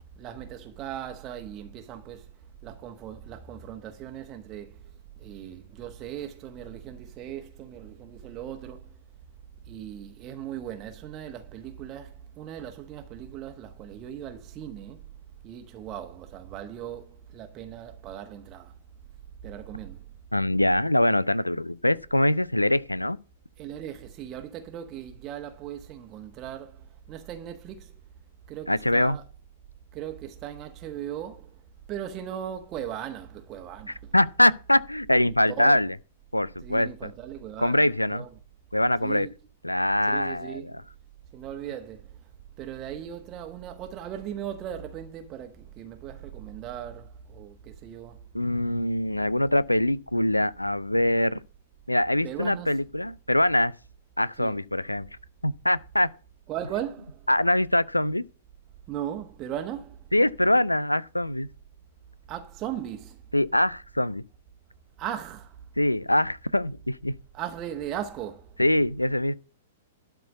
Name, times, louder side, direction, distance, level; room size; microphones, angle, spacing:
voice 1, 0.2-2.3 2.6-4.8 5.2-8.9 9.7-15.0 15.4-18.7 19.4-20.0 23.6-27.9 28.5-29.2 29.9-31.6 31.9-34.1 35.1-35.8 36.6-38.3 39.0-39.3 40.1-40.8 41.3-42.2 42.6-48.2 52.2-52.8 54.4-54.6 56.5-57.3 58.9-60.1 62.3-63.2 65.0-65.6 67.3-68.6, right 10 dB, 30° right, 1.1 m, -38 dB
voice 2, 20.3-23.2 28.7-29.2 34.1-35.9 36.3-36.9 37.6-38.2 38.7-39.3 39.6-40.7 48.3-51.4 51.9-53.7 54.2-55.1 55.4-56.1 57.3-58.2 60.1-61.5 63.3-64.2 65.8-67.1 68.6-69.3, left 1 dB, 90° left, 0.4 m, -23 dB
12.0 x 4.5 x 8.0 m
figure-of-eight pair, 105°, 0 cm